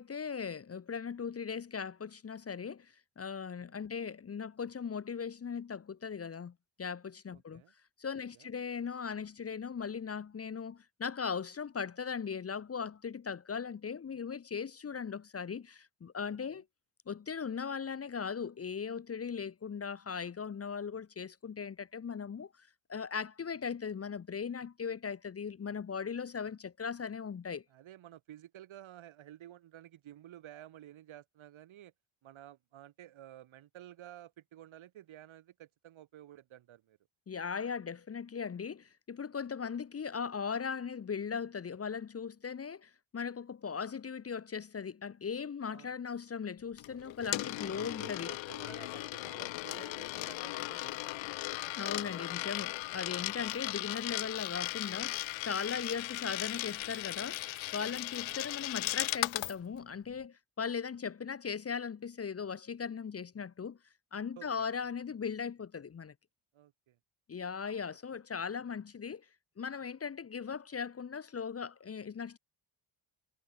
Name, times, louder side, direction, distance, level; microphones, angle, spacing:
voice 1, 0.0-7.6 8.0-16.6 17.1-27.6 37.3-48.3 51.7-57.5 57.7-63.8 64.1-66.1 67.3-69.3 69.6-72.4, left 6 dB, 30° left, 1.0 m, -38 dB
voice 2, 3.6-3.9 7.3-7.7 8.3-8.5 16.5-16.6 27.7-31.9 32.2-37.0 45.7-46.0 47.8-51.2 56.2-56.3 58.2-58.5 64.4-64.5 66.5-67.0 67.8-68.0, right 12 dB, 70° right, 5.0 m, -53 dB
Coin (dropping), 46.8-59.6, left 20 dB, 70° left, 0.5 m, -37 dB
cardioid pair, 115°, 48 cm